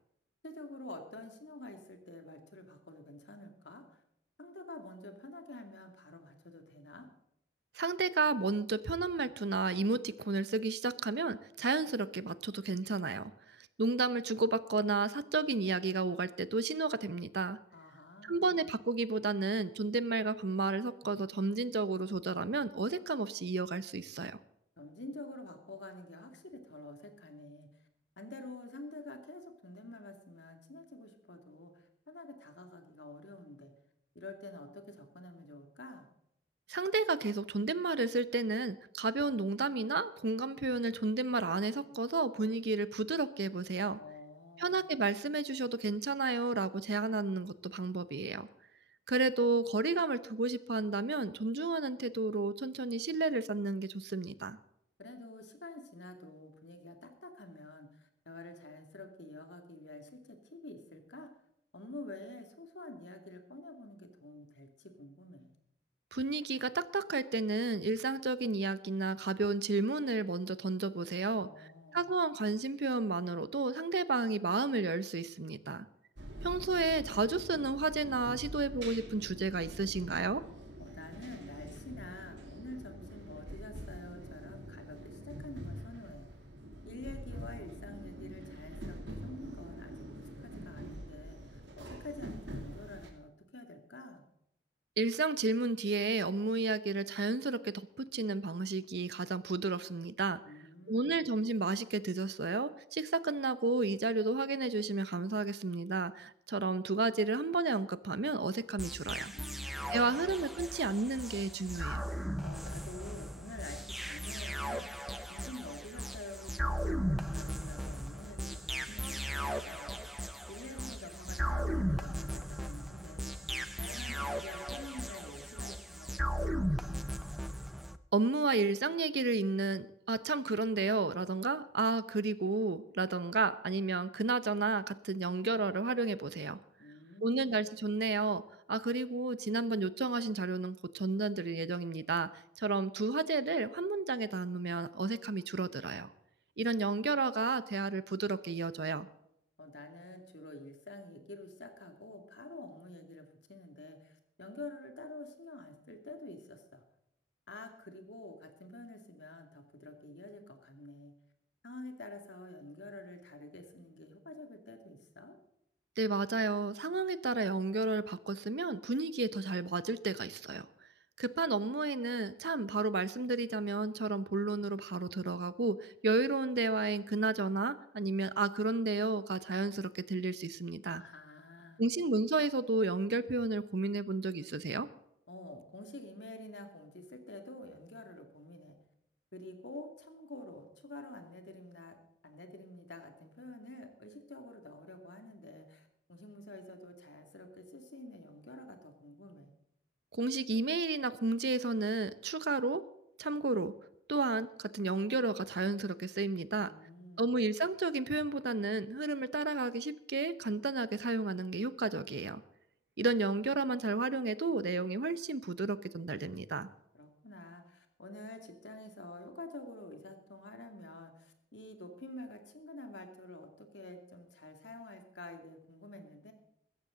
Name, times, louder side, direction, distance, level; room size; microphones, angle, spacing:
voice 1, 0.4-4.0 4.4-7.1 17.7-18.7 24.8-27.7 28.2-33.7 34.1-36.1 44.0-44.8 55.0-61.3 61.7-65.5 71.3-72.1 80.8-86.3 86.8-94.2 100.4-101.3 109.3-110.4 112.4-120.1 120.5-123.4 123.8-126.8 136.8-137.7 149.6-156.8 157.5-161.1 161.6-165.4 180.9-181.9 185.3-188.7 189.3-192.0 192.2-199.5 206.6-207.4 216.9-226.3, left 2 dB, 90° left, 2.5 m, -48 dB
voice 2, 7.7-13.3 13.8-17.6 18.3-24.4 36.7-44.0 44.6-48.5 49.1-54.6 66.1-71.5 71.9-75.9 76.4-80.4 95.0-100.4 100.9-109.3 109.9-112.1 128.1-136.6 137.2-138.4 138.7-142.3 142.6-146.1 146.6-149.1 166.0-170.7 171.2-181.0 181.8-184.9 200.1-202.8 203.2-203.7 204.1-206.7 207.2-212.4 213.0-216.7, right 3 dB, 65° right, 0.7 m, -32 dB
sound 1, 76.2-93.1, equal, 85° right, 3.0 m, -46 dB
sound 2, 108.8-128.0, equal, ahead, 0.7 m, -37 dB
16.0 x 13.5 x 3.9 m
head